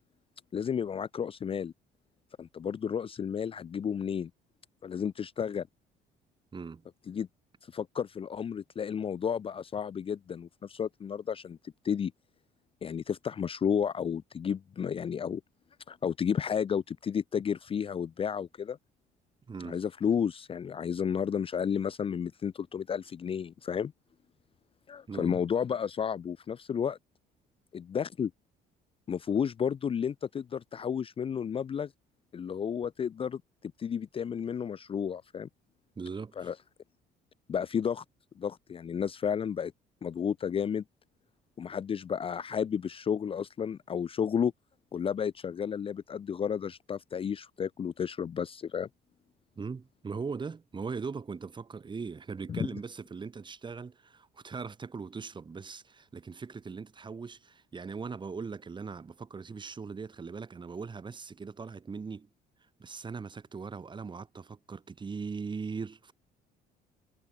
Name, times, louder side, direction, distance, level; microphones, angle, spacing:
voice 1, 0.5-1.7 2.4-4.3 4.8-5.7 7.1-7.3 7.7-12.1 12.8-15.4 15.9-18.8 19.6-23.9 24.9-27.0 27.7-28.3 29.1-31.9 32.3-35.5 36.4-36.6 37.5-38.0 38.4-39.7 40.0-40.8 41.6-44.5 44.9-48.9 52.5-52.6, left 7 dB, 35° left, 0.6 m, -32 dB
voice 2, 6.5-6.8 19.5-19.8 25.1-25.4 36.0-36.5 49.6-62.3 62.8-66.1, right 5 dB, 25° right, 3.1 m, -40 dB
cardioid pair, 110°, 17 cm